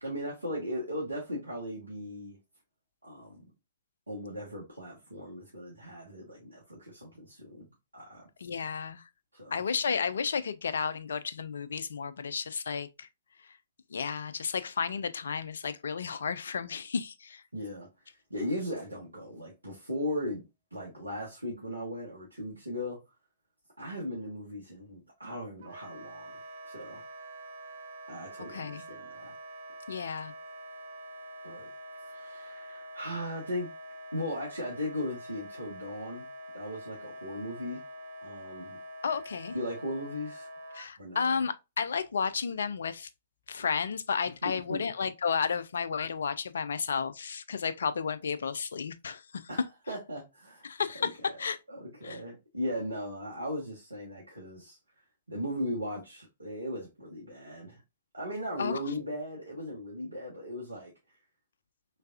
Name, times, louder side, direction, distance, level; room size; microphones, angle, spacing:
voice 1, 0.0-2.4 3.0-3.4 4.1-7.7 7.9-8.2 9.3-9.6 17.5-17.9 18.3-20.4 20.7-23.0 23.8-26.4 26.7-27.0 28.1-29.3 31.4-31.7 32.0-33.7 34.1-36.3 36.5-37.8 38.2-38.8 39.5-40.5 41.0-41.3 44.4-44.8 49.5-51.4 51.7-54.8 55.3-57.8 58.1-60.9, equal, 80° right, 1.2 m, -37 dB
voice 2, 8.4-9.0 9.5-13.1 13.9-17.4 28.5-28.8 29.9-30.3 39.0-39.5 40.7-43.1 43.5-49.4 50.6-51.6 52.0-52.2 58.6-58.8, left 6 dB, 60° left, 0.3 m, -32 dB
Wind instrument woodwind instrument, 25.6-40.9, right 1 dB, 50° right, 0.4 m, -45 dB
3.3 x 3.2 x 2.4 m
figure-of-eight pair, 115°, 0 cm